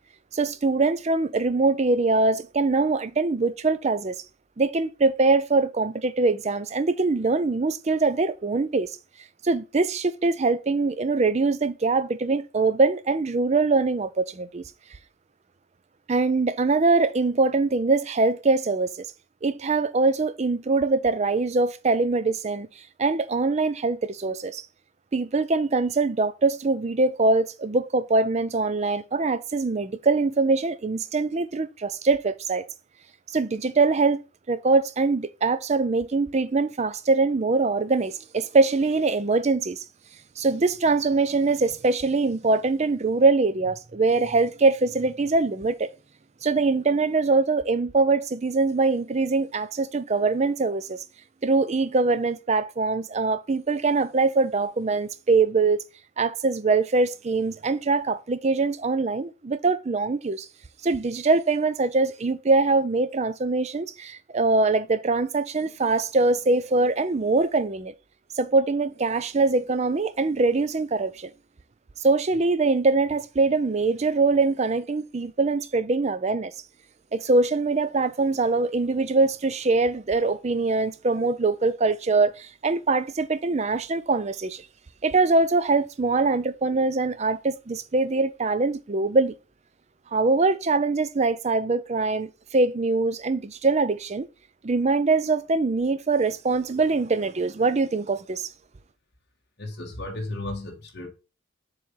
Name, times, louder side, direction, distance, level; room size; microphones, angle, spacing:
voice 1, 0.3-4.2 4.6-8.9 9.4-14.6 16.1-19.1 19.4-22.7 23.0-24.7 25.1-32.6 33.3-39.8 40.4-45.9 46.4-51.0 51.4-55.8 56.2-60.5 60.8-67.9 68.4-71.3 72.0-76.5 77.1-84.7 85.0-89.3 90.1-94.3 94.6-98.5, right 3 dB, 30° right, 0.4 m, -23 dB
voice 2, 99.6-101.1, left 2 dB, 50° left, 1.6 m, -34 dB
7.2 x 3.2 x 5.5 m
head